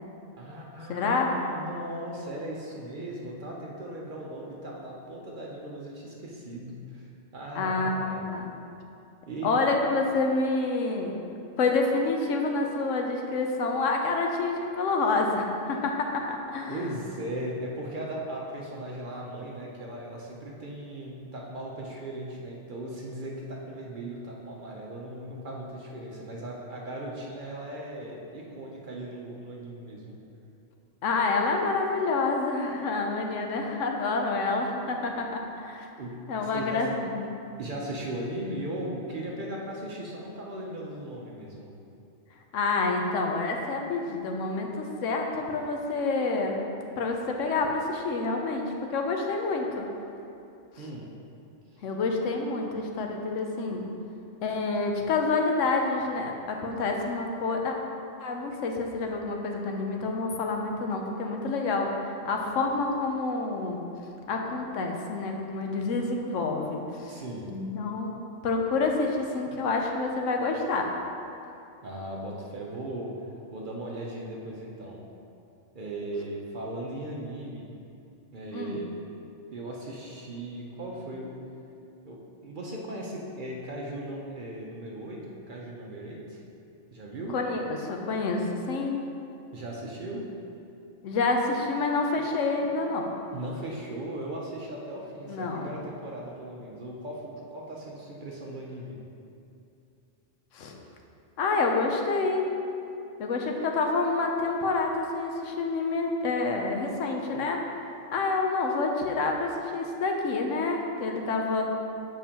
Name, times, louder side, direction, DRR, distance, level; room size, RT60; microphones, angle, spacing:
voice 1, 0.4-7.1 7.3-8.2 9.3-9.6 15.7-15.8 16.7-30.2 36.0-36.1 36.4-36.8 37.6-41.7 50.8-51.1 67.1-67.5 71.8-73.1 73.5-75.0 75.7-77.7 78.3-78.9 79.5-81.4 82.0-82.2 82.4-86.4 86.9-87.4 89.5-90.2 92.2-92.3 93.3-99.0, right 1 dB, 50° right, -2 dB, 0.7 m, -37 dB
voice 2, 0.9-1.3 7.5-8.5 9.4-11.1 11.6-16.7 31.0-35.9 36.3-37.3 42.5-46.5 47.0-49.9 51.8-53.9 54.4-57.7 58.2-63.8 64.3-67.1 67.5-68.1 68.4-70.9 78.5-78.8 87.3-89.0 91.0-93.1 95.3-95.7 100.5-100.7 101.4-102.4 103.2-111.6, left 3 dB, 80° left, 2 dB, 1.0 m, -28 dB
7.2 x 5.2 x 2.9 m, 2.7 s
omnidirectional pair, 1.3 m